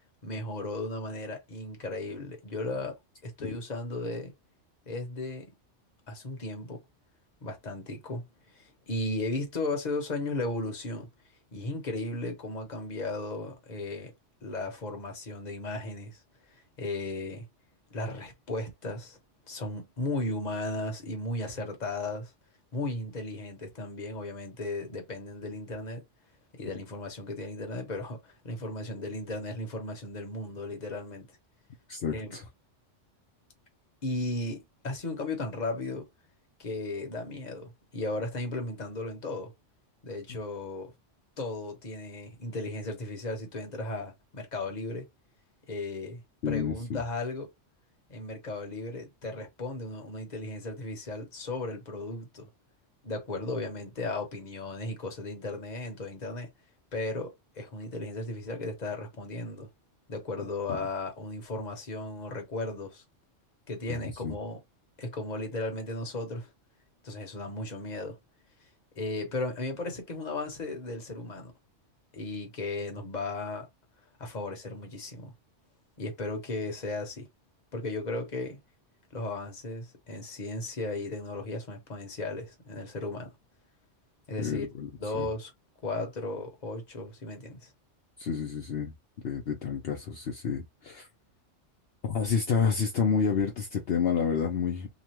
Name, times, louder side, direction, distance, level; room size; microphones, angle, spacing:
voice 1, 0.2-4.3 4.9-5.5 6.1-6.8 7.4-8.2 8.5-11.1 11.5-14.1 14.4-16.2 16.8-17.5 17.9-19.2 19.5-22.3 22.7-26.0 26.6-31.3 32.1-32.4 34.0-36.0 36.6-39.5 40.0-40.9 41.4-45.1 45.7-47.5 48.1-52.5 53.0-56.5 56.9-59.7 60.1-63.0 63.7-64.6 65.0-66.5 67.0-68.2 68.9-71.5 72.1-73.7 74.2-75.3 76.0-77.3 77.7-78.6 79.1-83.3 84.3-84.7 85.0-85.5 85.8-87.7, left 2 dB, 40° left, 1.1 m, -35 dB
voice 2, 31.9-32.4 46.4-47.0 63.9-64.3 84.4-85.3 88.2-88.9 89.2-91.1 92.0-94.9, left 6 dB, 60° left, 0.9 m, -29 dB
3.0 x 2.3 x 2.9 m
omnidirectional pair, 1.2 m